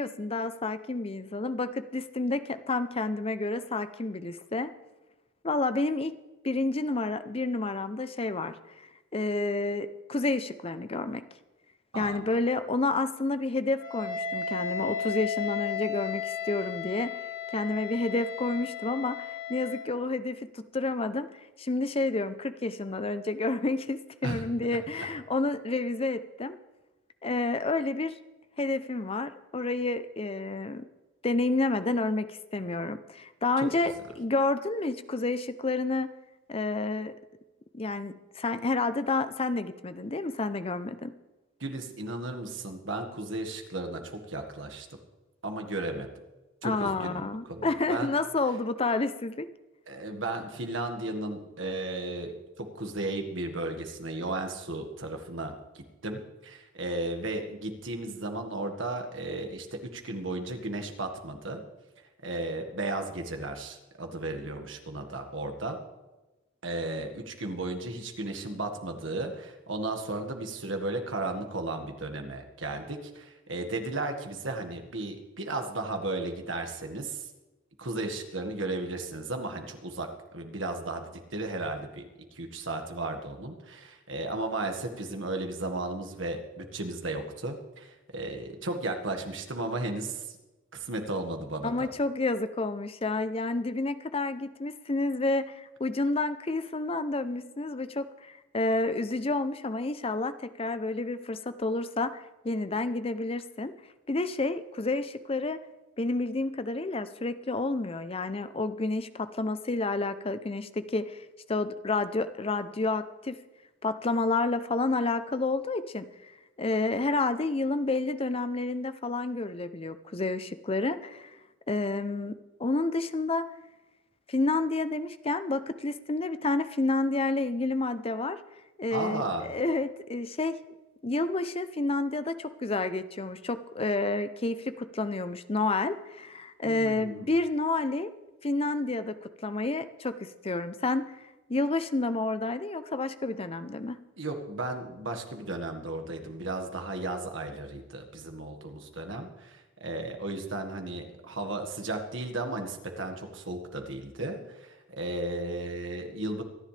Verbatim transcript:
Biliyorsun daha sakin bir insanım. Bucket listemde ke- tam kendime göre sakin bir liste. Valla benim ilk birinci numara bir numaramda şey var. Ee, kuzey ışıklarını görmek. Yani Aa, böyle ona aslında bir hedef koymuştum kendime. otuz yaşından önce görmek istiyorum diye. Kendime bir hedef koymuştum ama ne yazık ki o hedefi tutturamadım. Şimdi şey diyorum kırk yaşından önce görmek istiyorum diye onu revize ettim. Ee, öyle bir hedefim var. Orayı e, deneyimlemeden ölmek istemiyorum. Daha çok önce güzel. gördün mü hiç kuzey ışıklarını? Ee, yani sen herhalde daha sen de gitmedin değil mi? Sen de görmedin. Güliz, inanır mısın? Ben kuzey ışıklarına çok yaklaştım ama göremedim. Çok üzgünüm Aa. bu konuda. Ben Nasıl oldu bu talihsizlik? e, ben Finlandiya'nın e, çok kuzey bir bölgesine, Joensuu tarafına gittim. E, ve gittiğimiz zaman orada e, işte üç gün boyunca güneş batmadı. E, beyaz geceler adı veriliyormuş buna da orada. Ee, üç gün boyunca hiç güneşin batmadığı, ondan sonra da bir süre böyle karanlık olan bir döneme geldik. Ee, dediler ki bize hani bir biraz daha böyle giderseniz kuzey ışıklarını görebilirsiniz ama hani çok uzak, biraz daha dedikleri herhalde bir iki üç saati vardı onun. Ee, ama maalesef bizim öyle bir zamanımız ve bütçemiz de yoktu. Ee, çok yaklaşmıştım ama henüz kısmet olmadı bana Ama da. çok yazık olmuş ya. Yani dibine kadar gitmişsiniz ve ucundan kıyısından dönmüşsünüz. Bu çok e, üzücü olmuş ama inşallah tekrar böyle bir fırsat olursa yeniden gidebilirsin. Bir de şey, kuzey ışıkları benim bildiğim kadarıyla sürekli olmuyor. Yani o güneş patlamasıyla alakalı, güneşteki işte o radyo, radyoaktif patlamalarla falan alakalı olduğu için e, herhalde yılın belli dönemlerinde falan görülebiliyor kuzey ışıkları. E, Onun dışında Finlandiya demişken bucket listemde bir tane Finlandiya ile ilgili madde var. E, Aa, evet, e, şey yılbaşı Finlandiya'da çok güzel geçiyormuş. Çok e, keyifli kutlanıyormuş Noel. E, hmm. Bir Noel'i Finlandiya'da kutlamayı çok istiyorum. Sen yılbaşında mı oradaydın yoksa başka bir dönemde mi? Yok, ben başka bir dönemde oradaydım. Biraz daha yaz aylarıydı bizim olduğumuz dönem. Ee, o yüzden hani hava sıcak değildi ama nispeten çok soğuk da değildi. Ee, yıl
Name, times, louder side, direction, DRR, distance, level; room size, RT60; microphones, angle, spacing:
voice 1, 0.0-4.7 5.4-6.1 6.4-11.2 11.9-26.6 27.2-28.1 28.6-30.9 31.2-36.1 36.5-37.1 37.7-41.1 46.6-49.5 91.6-103.7 104.1-105.6 106.0-113.4 113.8-116.3 116.6-121.4 121.7-123.5 124.3-128.4 128.8-130.6 131.0-138.1 138.4-139.1 139.4-141.0 141.5-144.0, left 3 dB, 30° left, 12 dB, 0.6 m, -30 dB
Wind instrument woodwind instrument, 13.8-19.9, left 7 dB, 80° left, 4.7 m, -34 dB
voice 2, 41.6-44.9 45.4-46.1 46.6-47.2 47.5-48.1 49.9-61.6 62.2-65.8 66.6-77.3 77.8-82.0 82.3-90.4 90.7-91.9 128.9-129.5 136.6-137.3 144.2-156.4, right 2 dB, 70° right, 4 dB, 1.8 m, -35 dB
25.0 x 10.5 x 3.4 m, 1.1 s
head